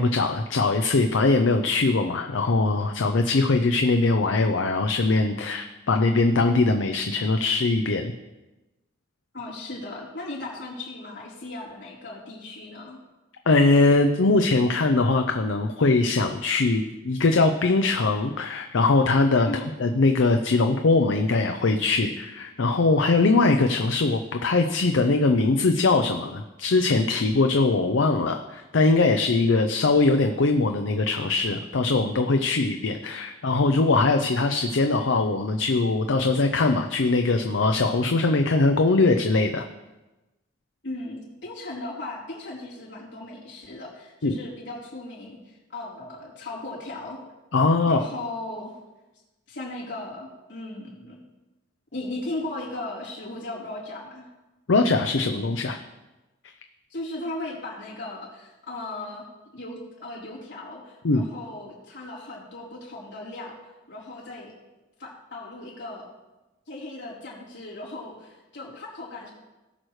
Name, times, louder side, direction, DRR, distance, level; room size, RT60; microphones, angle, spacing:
voice 1, 0.0-8.1 13.5-19.5 19.8-39.7 44.2-44.3 47.5-48.0 54.7-55.8 61.0-61.2, left 3 dB, 80° left, 6 dB, 0.6 m, -21 dB
voice 2, 9.3-13.0 19.5-19.7 40.8-47.2 47.9-48.7 49.5-51.2 51.9-54.3 56.9-59.2 59.5-64.5 65.0-66.1 66.7-69.3, left 2 dB, 65° left, -7 dB, 3.8 m, -37 dB
19.0 x 6.3 x 3.2 m, 1.1 s
head